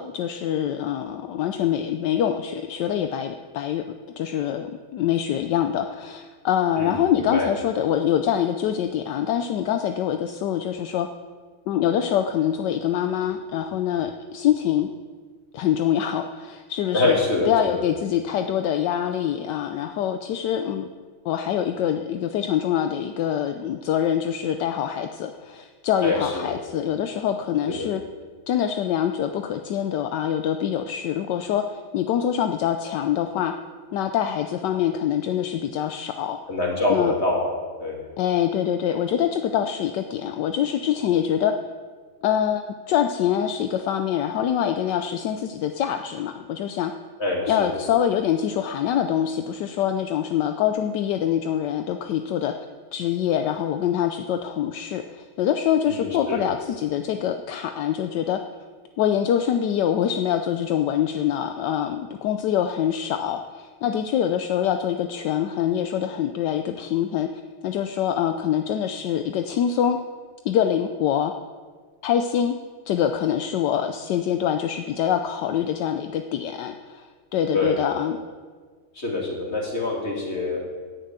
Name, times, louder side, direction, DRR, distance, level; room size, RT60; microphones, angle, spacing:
voice 1, 0.0-3.8 4.2-11.1 11.7-14.9 15.5-17.2 17.5-20.9 21.2-28.0 28.5-33.5 33.9-36.4 36.9-37.1 38.2-41.5 42.2-46.9 47.5-52.5 52.9-58.4 59.0-67.3 67.6-70.0 70.4-71.3 72.0-72.6 72.9-78.2, left 9 dB, 70° left, 6 dB, 1.1 m, -24 dB
voice 2, 6.7-7.5 16.9-17.8 26.0-26.5 27.6-27.9 36.5-37.4 37.8-38.0 47.2-47.7 55.8-56.5 77.5-77.8 78.9-80.6, left 2 dB, 30° left, -2 dB, 3.0 m, -25 dB
10.5 x 9.2 x 8.8 m, 1.5 s
omnidirectional pair, 2.3 m